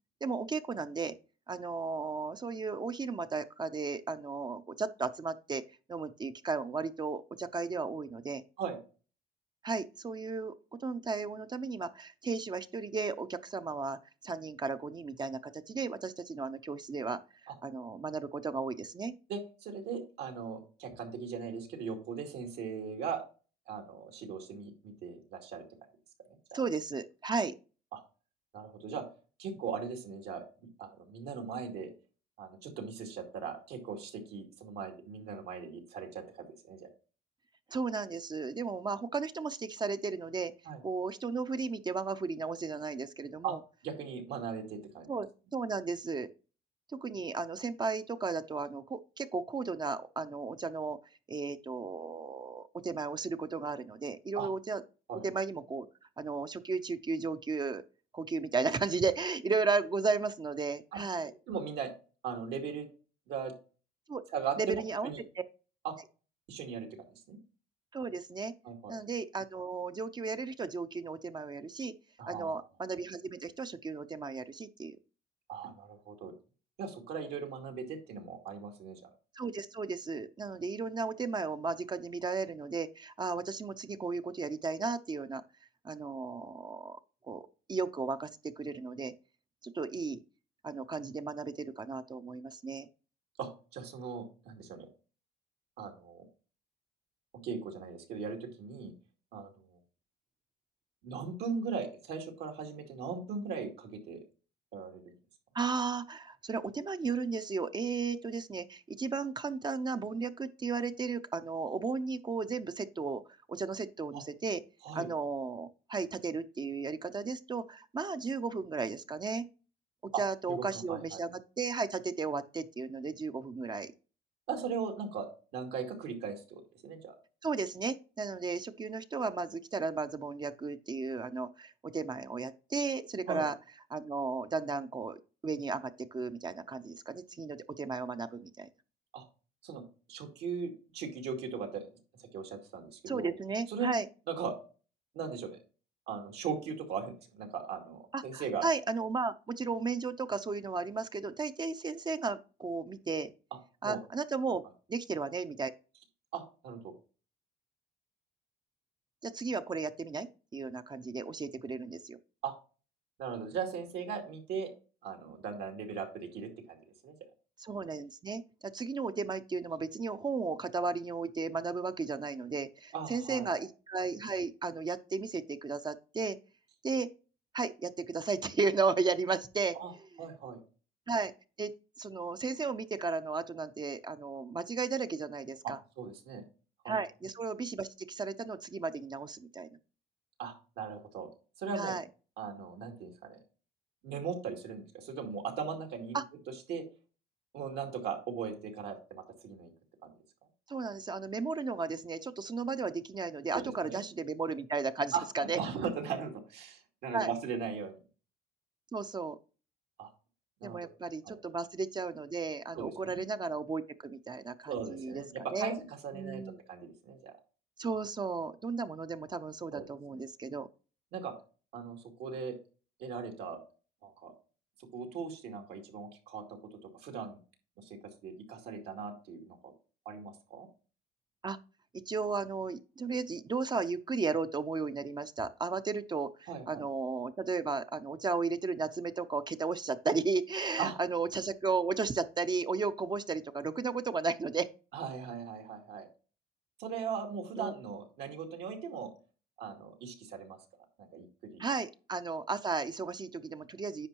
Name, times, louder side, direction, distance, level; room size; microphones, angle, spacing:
voice 1, 0.2-1.2 1.5-5.6 5.9-8.4 9.6-14.0 14.2-17.2 17.6-19.1 26.5-27.5 37.7-40.5 40.8-43.6 45.1-46.3 47.0-51.0 51.3-54.8 55.2-55.9 56.2-57.8 58.1-61.3 64.1-64.2 64.6-65.4 67.9-68.5 68.9-71.9 72.3-75.0 79.3-85.4 85.8-87.0 87.3-89.1 89.6-90.2 90.6-92.9 105.5-113.2 113.5-114.6 114.9-119.5 120.2-123.9 127.4-133.5 133.9-138.7 143.1-144.1 148.1-153.3 153.8-154.6 154.9-155.7 159.2-162.2 167.6-176.4 176.8-177.1 177.5-179.8 181.1-181.3 181.6-181.7 182.0-185.8 186.9-189.7 191.7-192.0 196.1-196.2 200.7-205.6 207.1-207.3 208.9-209.4 210.6-215.8 216.1-216.6 217.8-220.7 231.4-231.6 232.1-244.7 247.6-247.7 251.6-254.1, right 4 dB, 25° right, 0.6 m, -35 dB
voice 2, 19.3-23.2 23.7-25.6 26.5-26.6 27.9-28.0 28.5-29.0 29.4-30.4 30.8-31.9 32.4-36.9 40.7-40.8 43.4-43.5 43.8-45.1 54.4-54.5 55.1-55.2 60.9-61.0 61.5-61.9 62.2-62.9 63.3-63.5 64.3-65.2 65.8-65.9 66.5-66.9 67.3-67.4 68.6-69.0 72.2-72.6 75.5-76.3 76.8-79.1 93.4-94.9 95.8-96.2 97.4-98.9 99.3-99.8 101.0-104.2 104.7-105.0 114.1-114.2 114.8-115.1 120.1-120.2 120.5-121.2 124.5-125.3 125.5-127.1 133.3-133.5 139.1-139.2 139.6-139.8 140.1-141.9 142.3-143.3 143.7-143.9 144.3-144.5 145.1-145.6 146.1-148.7 153.8-154.0 156.3-156.9 162.4-162.5 163.2-164.7 165.0-167.1 172.9-173.7 179.8-179.9 180.2-180.6 185.6-186.4 186.8-187.0 190.4-191.3 191.6-192.0 192.4-193.4 194.0-196.2 196.7-196.8 197.5-199.7 200.0-200.1 203.5-204.0 205.1-208.0 210.0-210.1 210.6-210.8 211.2-211.4 212.7-213.2 214.7-216.4 216.7-217.3 219.7-219.8 221.1-221.3 221.7-222.6 223.0-223.6 224.0-224.3 224.9-227.4 227.8-229.7 230.1-230.7 236.5-236.8 240.8-240.9 244.9-246.1 246.8-249.1 249.6-250.6 251.0-251.7, right 6 dB, 80° right, 2.4 m, -39 dB
9.9 x 6.0 x 2.9 m
cardioid pair, 110°, 17 cm